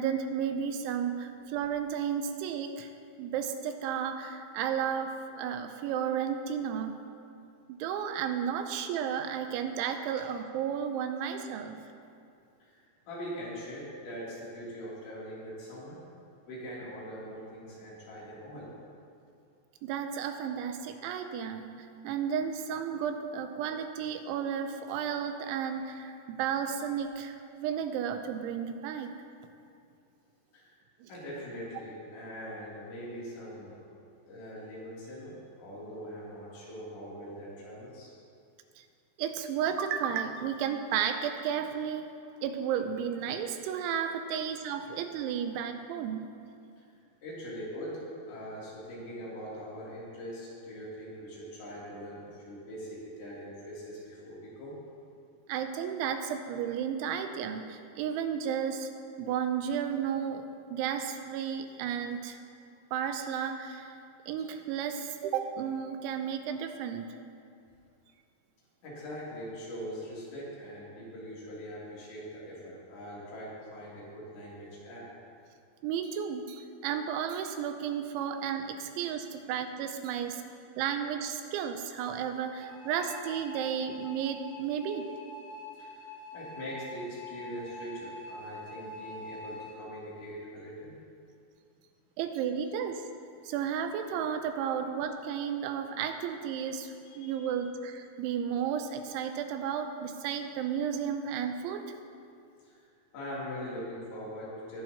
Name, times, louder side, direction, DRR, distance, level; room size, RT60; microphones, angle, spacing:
voice 1, 0.0-2.9 3.2-7.0 7.8-11.8 19.8-29.1 31.0-31.1 38.8-38.9 39.2-42.1 42.4-46.3 55.5-58.9 59.2-62.4 62.9-64.0 64.3-67.2 75.8-80.4 80.8-85.1 92.2-93.0 93.4-101.8, right 8 dB, 90° right, 7 dB, 3.1 m, -33 dB
voice 2, 13.1-16.0 16.5-18.7 30.5-30.7 31.1-33.8 34.2-38.1 44.3-44.5 46.8-46.9 47.2-48.0 48.3-54.7 68.8-75.1 85.8-86.0 86.3-91.0 97.1-97.5 102.6-102.8 103.1-104.8, equal, 70° left, -8 dB, 5.5 m, -42 dB
sound 1, 82.6-89.8, left 1 dB, 5° right, 0.9 m, -46 dB
21.0 x 10.5 x 3.0 m, 2.5 s
omnidirectional pair, 5.4 m